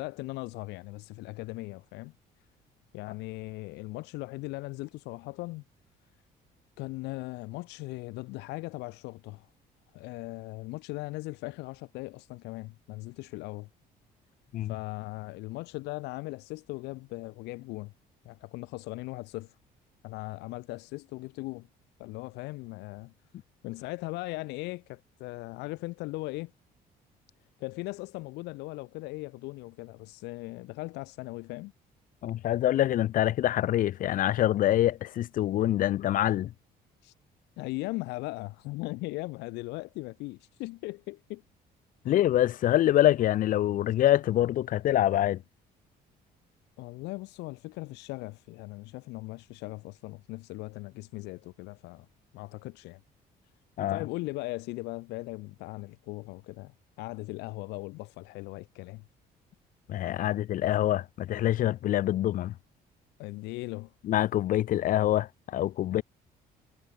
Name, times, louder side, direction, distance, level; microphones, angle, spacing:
voice 1, 0.0-2.1 2.9-5.6 6.8-9.5 9.9-13.7 14.6-17.9 18.2-19.5 20.0-21.7 22.0-23.1 23.6-26.5 27.6-31.7 37.0-37.1 37.6-41.4 42.0-42.2 46.8-52.1 52.3-53.0 53.9-59.0 63.2-63.9 65.9-66.0, left 22 dB, 90° left, 0.8 m, -39 dB
voice 2, 32.2-36.5 42.1-45.4 53.8-54.0 59.9-62.5 64.0-66.0, left 13 dB, 55° left, 0.5 m, -25 dB
cardioid pair, 110°, 17 cm